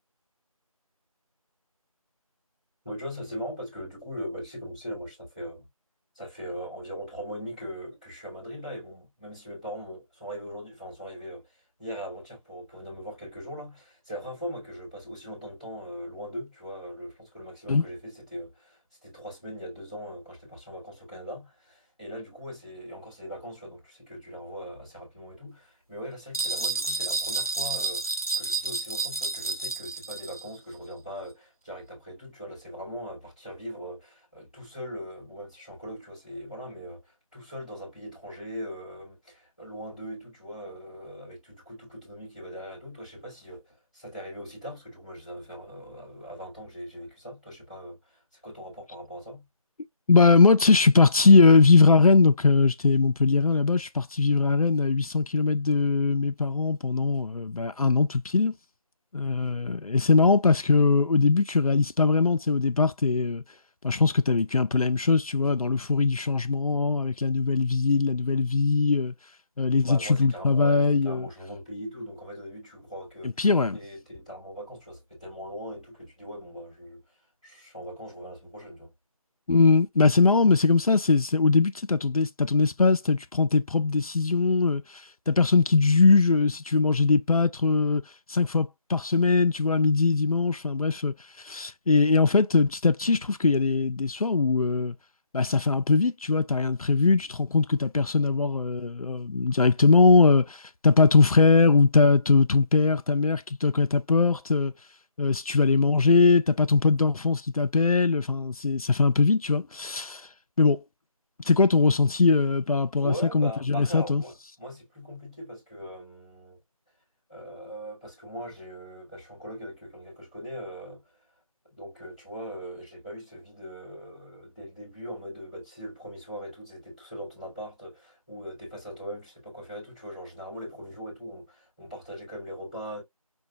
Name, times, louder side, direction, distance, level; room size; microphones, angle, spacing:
voice 1, 2.8-5.7 6.1-49.4 69.8-73.4 73.7-77.0 77.4-78.9 113.0-116.6 117.3-121.2 121.7-133.0, equal, 10° left, 1.1 m, -40 dB
sound 1, 26.3-30.5, right 3 dB, 80° right, 1.5 m, -30 dB
voice 2, 50.1-58.5 59.1-63.4 63.8-69.1 69.6-71.3 73.4-73.8 79.5-88.0 88.3-94.9 95.3-104.7 105.2-110.3 110.6-110.8 111.4-114.2, left 4 dB, 75° left, 0.5 m, -21 dB
5.4 x 2.3 x 2.6 m
figure-of-eight pair, 175°, 19 cm